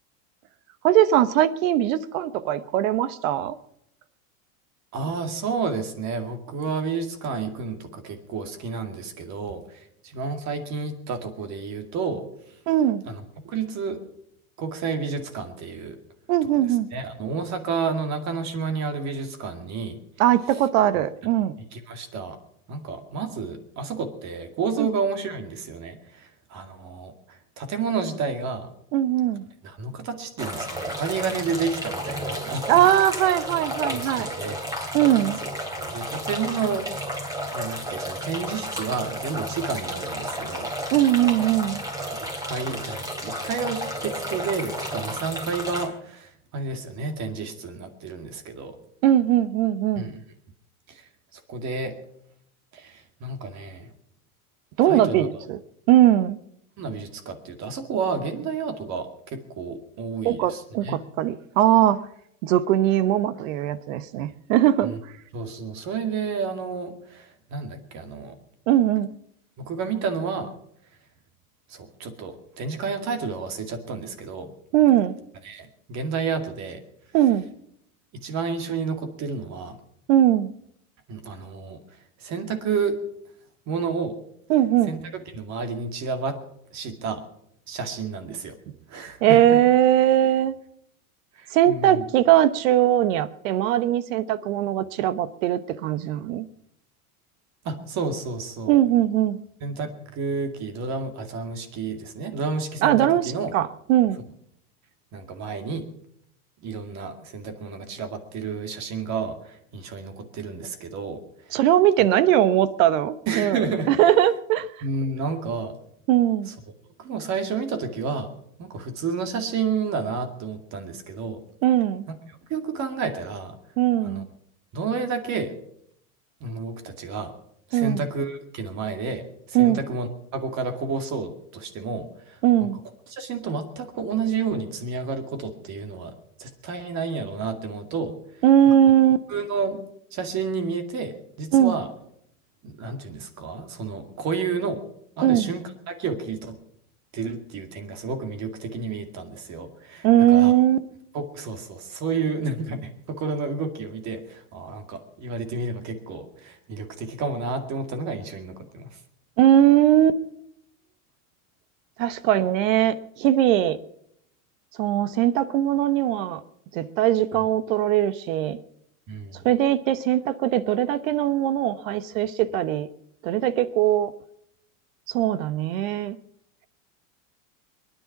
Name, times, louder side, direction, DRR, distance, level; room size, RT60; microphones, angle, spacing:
voice 1, 0.8-3.5 12.7-13.0 16.3-16.9 20.2-21.6 24.8-24.9 28.9-29.4 32.7-34.3 34.9-35.4 40.9-41.8 49.0-50.1 54.8-55.6 55.9-56.4 60.2-62.0 62.4-64.9 68.7-69.1 74.7-75.1 77.1-77.5 80.1-80.5 84.5-84.9 89.2-90.5 91.5-96.5 98.7-99.4 102.8-103.2 103.5-104.2 111.5-114.7 116.1-116.5 121.6-122.0 123.8-124.3 127.7-128.0 129.5-129.8 132.4-132.8 138.4-139.2 141.5-141.8 145.2-145.5 150.0-150.8 159.4-160.2 162.0-163.8 164.8-166.4 166.7-168.6 169.4-172.9 173.2-174.1 175.1-176.2, right 12 dB, 60° right, 16 dB, 1.1 m, -20 dB
voice 2, 4.9-12.6 13.1-14.0 14.6-16.0 16.5-16.6 16.9-20.0 21.6-22.4 22.7-28.7 29.6-32.8 33.9-34.6 35.8-36.9 37.5-40.9 42.0-48.8 50.0-50.2 50.9-51.0 51.3-51.9 52.7-53.9 54.8-55.3 56.8-61.0 64.8-65.0 65.3-68.4 69.6-70.5 71.7-74.5 75.4-76.8 78.1-79.8 81.1-81.8 82.2-83.0 83.7-84.1 84.8-85.0 85.3-86.4 86.7-87.2 87.7-88.6 88.9-89.6 91.4-92.0 97.6-98.8 99.6-103.5 105.1-105.9 106.6-111.6 113.3-114.1 114.8-115.8 117.0-118.3 118.6-121.4 122.1-122.2 122.5-123.6 124.0-124.2 124.7-125.6 126.4-127.3 127.7-132.7 133.1-138.4 139.3-139.8 140.1-141.9 142.6-144.8 145.2-146.6 147.1-150.5 151.1-159.0 167.3-167.4 169.1-169.5, right 5 dB, 40° right, 7 dB, 2.3 m, -30 dB
sound 1, 30.4-45.9, equal, 10° right, 2.8 m, -32 dB
22.5 x 10.0 x 5.9 m, 0.72 s
supercardioid pair, 120°, 44 cm